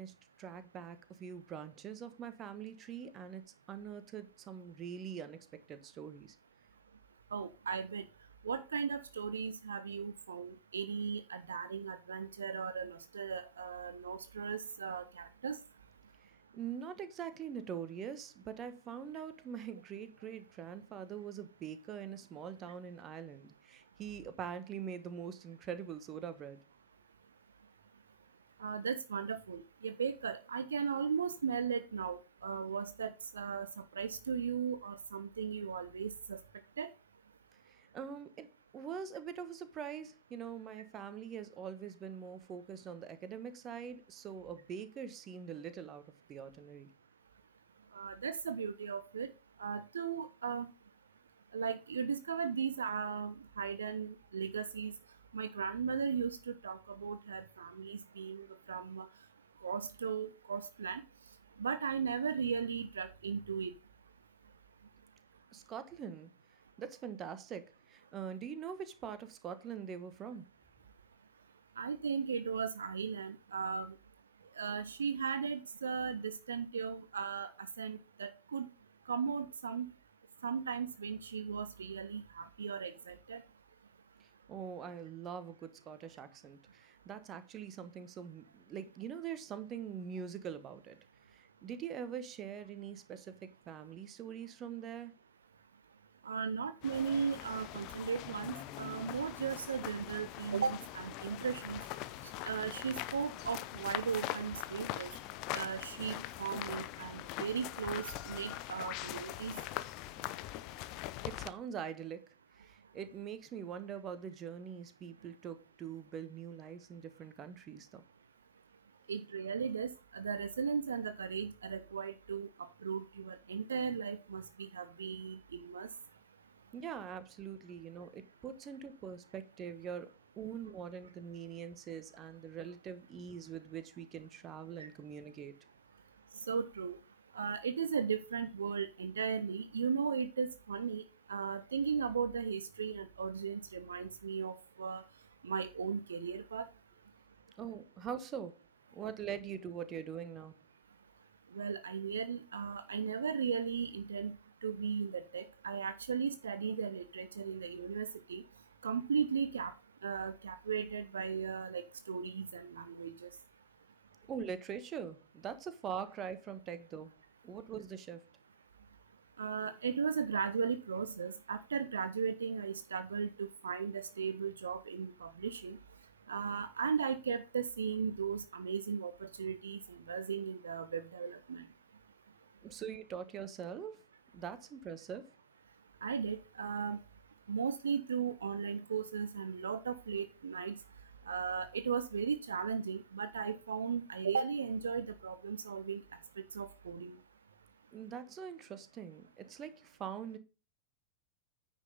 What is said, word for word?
managed to track back a few branches of my family tree, and it's unearthed some really unexpected stories. Oh, I bet. What kind of stories have you found? Any a daring adventure or a nostal- uh, nostrous uh, characters? Not exactly notorious, but I found out my great great grandfather was a baker in a small town in Ireland. He apparently made the most incredible soda bread. Uh, that's wonderful. A baker. I can almost smell it now. Uh, was that a surprise to you or something you always suspected? Um, it was a bit of a surprise. You know, my family has always been more focused on the academic side, so a baker seemed a little out of the ordinary. Uh, that's the beauty of it. Uh, to uh, like you discover these uh, hidden legacies. My grandmother used to talk about her families being from uh, coastal coastland, but I never really dug into it. Scotland. That's fantastic. Uh, do you know which part of Scotland they were from? I think it was Highland. Um, uh, she had its uh, distinctive uh, accent that could come out some sometimes when she was really happy or excited. Oh, I love a good Scottish accent. That's actually something so, like, you know, there's something musical about it. Did you ever share any specific family stories from there? Uh, not many uh, concrete ones, uh, more just a general feelings and impressions. Uh, she spoke of wide open spaces, uh, sheep farming, and very close knit uh, communities. It sounds idyllic. It makes me wonder about the journeys people took to build new lives in different countries, though. It really does. The resilience and the courage are required to uproot your entire life must be have been immense. Yeah, absolutely. You know, it puts into perspective your own modern conveniences and the relative ease with which we can travel and communicate. So true. Uh, it is a different world entirely. You know, it is funny. Uh, thinking about the history and origins reminds me of uh, my own career path. Oh, how so? What led you to what you're doing now? Well, I, near, uh, I never really intend to be in the tech. I actually studied the literature in the university, completely cap, uh, captivated by uh, like stories and languages. Oh, literature. That's a far cry from tech, though. What was the shift? Uh, it was a gradually process. After graduating, I struggled to find a stable job in publishing, uh, and I kept seeing those amazing opportunities in buzzing in the web development. So you taught yourself? That's impressive. I did uh, mostly through online courses and lot of late nights. Uh, it was very challenging, but I found I really enjoyed the problem solving aspects of coding. That's so interesting. It's like you found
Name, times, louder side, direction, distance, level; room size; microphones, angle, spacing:
voice 1, 0.0-6.4 16.2-26.6 37.7-46.0 46.3-46.9 65.5-66.3 66.8-70.5 84.2-91.0 91.3-95.1 111.2-112.3 112.5-118.0 126.7-135.5 147.6-148.5 148.9-150.6 164.3-167.1 167.4-168.2 182.6-184.0 184.3-185.3 197.9-200.4, right 8 dB, 30° right, 1.3 m, -44 dB
voice 2, 7.3-8.0 8.4-15.6 28.6-36.4 36.8-36.9 47.9-49.3 49.6-50.7 51.5-54.9 55.3-59.1 59.6-61.0 61.6-63.7 71.8-73.9 74.6-77.5 77.8-78.7 79.1-79.9 80.4-83.4 96.2-101.8 102.5-105.1 105.5-109.6 119.1-122.5 122.8-125.9 134.8-134.9 136.5-137.0 137.3-141.0 141.3-145.0 145.4-146.6 151.5-154.4 154.6-158.4 158.8-159.7 160.0-163.3 169.4-175.8 176.3-181.7 186.0-187.0 187.5-190.8 191.3-196.0 196.4-197.2, right 6 dB, 70° right, 0.6 m, -37 dB
sound 1, 96.8-111.5, left 15 dB, 40° left, 0.7 m, -42 dB
9.7 x 5.6 x 5.5 m
figure-of-eight pair, 90°, 0 cm